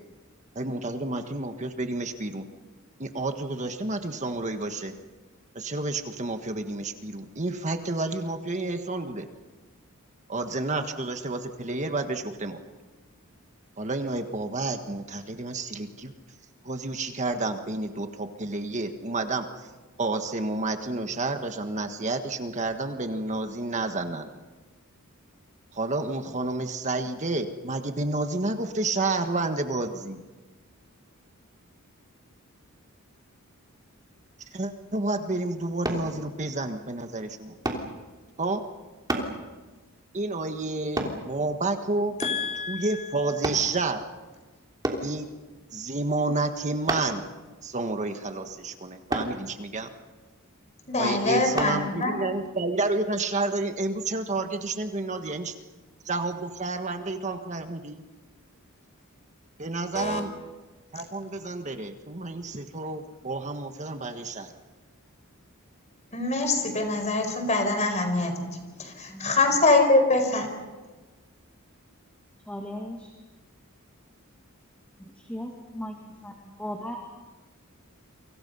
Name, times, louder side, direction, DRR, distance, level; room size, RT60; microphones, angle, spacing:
voice 1, 0.5-2.5 3.0-4.9 5.5-9.3 10.3-12.6 13.8-16.1 16.6-19.7 20.0-24.3 25.7-30.2 34.5-37.6 38.4-38.6 40.1-42.2 42.7-44.0 45.0-45.3 45.7-47.3 47.6-49.9 51.0-55.5 56.0-58.0 59.6-60.3 60.9-64.5, right 2 dB, 35° right, 6 dB, 1.5 m, -30 dB
sound 1, 35.8-36.1 37.6-37.9 39.1-39.3 41.0-41.2 42.2-42.5 43.4-43.7 44.8-45.1 46.9-47.2 49.1-49.3 51.6-51.8 52.3-52.5, right 1 dB, 20° right, 3.2 m, -29 dB
voice 2, 42.2-42.9 50.9-52.2 59.9-60.2 66.1-68.4 68.8-70.5, left 2 dB, 35° left, 6 dB, 4.7 m, -24 dB
voice 3, 72.5-73.1 75.0-77.0, equal, 5° left, 1 dB, 2.4 m, -37 dB
30.0 x 25.0 x 5.6 m, 1.2 s
head